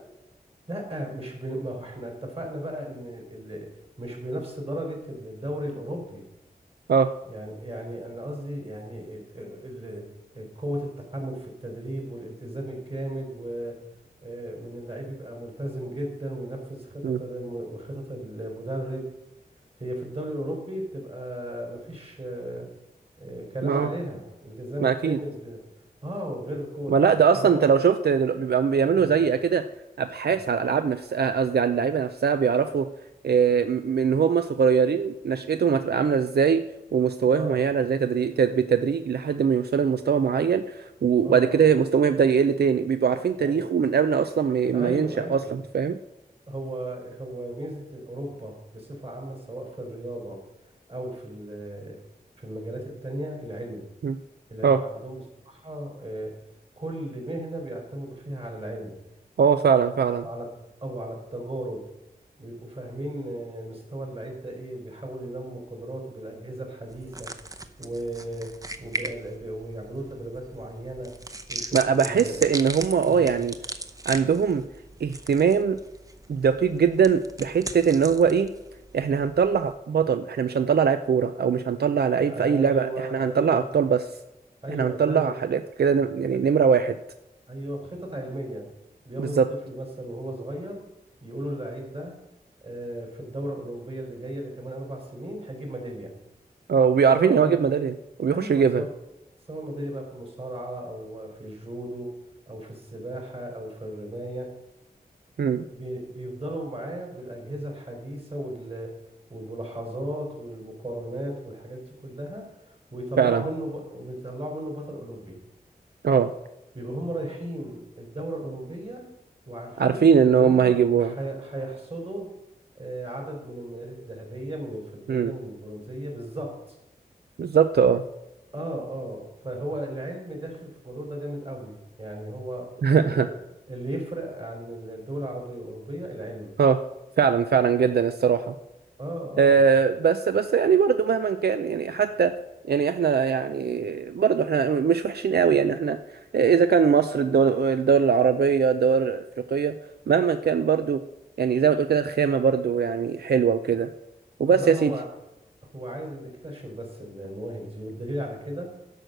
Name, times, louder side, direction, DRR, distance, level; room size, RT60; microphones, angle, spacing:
voice 1, 0.7-3.7 4.0-6.2 7.3-10.0 10.3-13.8 14.2-19.0 19.8-22.7 23.2-25.6 26.0-26.9 27.3-27.6 28.9-29.1 30.2-30.4 37.3-37.6 41.2-41.7 43.4-43.7 44.7-45.5 46.5-50.4 50.9-52.0 52.4-53.9 54.5-56.3 56.8-59.0 60.2-60.5 60.8-61.8 62.4-67.3 67.8-68.5 68.8-71.1 71.5-72.4 73.1-73.3 82.2-83.7 84.6-85.3 86.3-86.6 87.5-88.6 89.1-89.4 89.7-90.8 91.2-92.1 92.6-96.1 97.1-97.6 98.3-98.9 99.5-102.1 102.5-104.5 105.7-108.9 109.3-115.4 116.7-119.1 119.5-122.3 122.7-126.8 128.5-132.7 132.9-133.3 133.7-136.5 139.0-139.6 154.5-155.1 155.7-158.7, right 1 dB, 35° right, 1 dB, 3.8 m, -35 dB
voice 2, 24.8-25.2 26.9-29.6 30.0-32.9 33.2-36.6 36.9-46.0 54.0-54.2 54.6-54.8 59.4-60.3 71.7-73.5 74.1-74.6 75.0-75.8 76.3-78.5 78.9-84.0 84.7-87.0 89.2-89.5 96.7-97.9 98.2-98.8 105.4-105.6 113.2-113.4 116.0-116.3 119.8-121.1 125.1-125.3 127.4-128.0 132.8-133.3 136.6-136.8 137.2-138.5 139.4-142.3 142.7-146.0 146.3-149.2 149.5-149.7 150.1-151.0 151.4-153.9 154.4-154.9, right 6 dB, 80° right, 9 dB, 0.5 m, -21 dB
sound 1, 66.9-79.7, right 2 dB, 20° right, 0.7 m, -39 dB
11.0 x 6.3 x 6.6 m, 0.94 s
wide cardioid pair, 100°, 16 cm